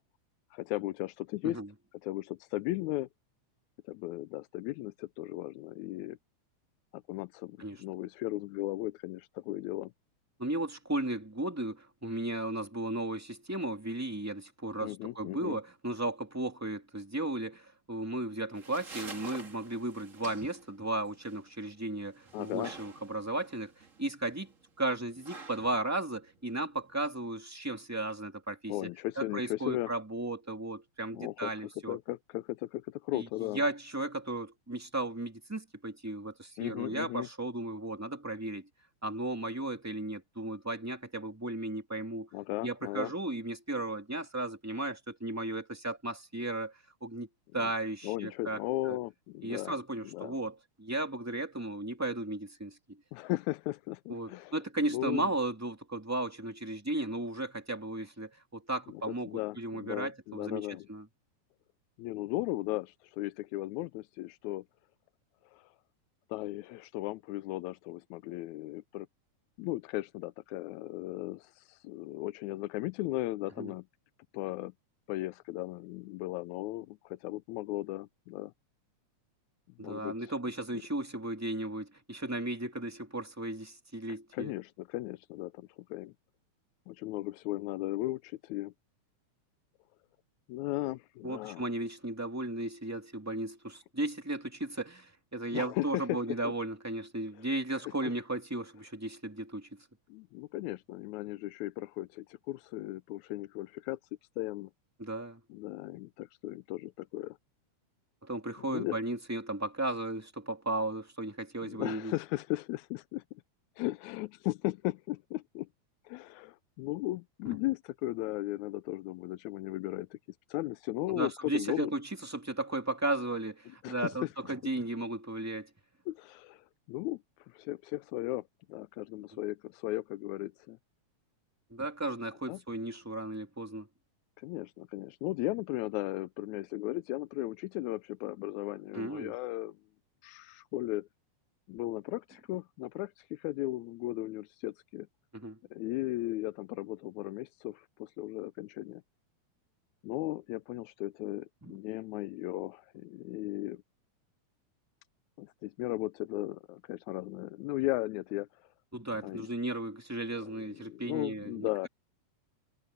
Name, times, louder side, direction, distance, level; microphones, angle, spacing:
voice 1, 0.5-1.6 2.0-3.1 3.9-6.2 6.9-9.9 14.8-15.6 22.3-22.7 28.7-29.9 31.1-31.5 31.9-33.6 36.6-37.3 42.3-43.1 47.5-47.7 48.0-49.8 50.0-50.3 53.1-54.6 54.9-55.3 58.9-60.9 62.0-64.7 65.4-65.8 66.3-69.1 69.6-73.9 74.3-74.7 75.1-78.5 79.8-80.3 80.7-80.8 84.3-86.1 86.9-88.7 90.5-91.6 95.5-96.5 97.4-97.5 98.0-98.1 100.1-104.0 104.4-104.7 105.5-107.4 108.7-109.0 111.6-113.4 113.8-115.7 116.0-120.2 120.5-121.9 123.8-124.5 126.1-130.8 132.5-132.6 134.4-139.8 140.2-141.1 141.7-145.1 145.7-149.0 150.0-153.8 155.4-158.7 159.2-159.5 160.4-161.9, left 18 dB, 85° left, 1.9 m, -36 dB
voice 2, 10.4-23.7 24.0-28.7 29.2-32.0 33.1-33.3 33.5-38.7 39.0-42.3 42.6-46.7 47.0-47.3 47.5-48.6 48.9-49.0 49.4-53.0 54.1-61.1 73.6-73.7 79.8-84.5 91.2-99.8 105.0-105.4 108.2-112.1 117.4-117.6 121.1-125.7 131.7-133.9 138.9-139.3 145.3-145.6 151.6-151.7 158.9-161.9, right 2 dB, 5° right, 1.8 m, -35 dB
sound 1, 18.3-27.3, right 4 dB, 30° right, 1.7 m, -50 dB
omnidirectional pair, 3.4 m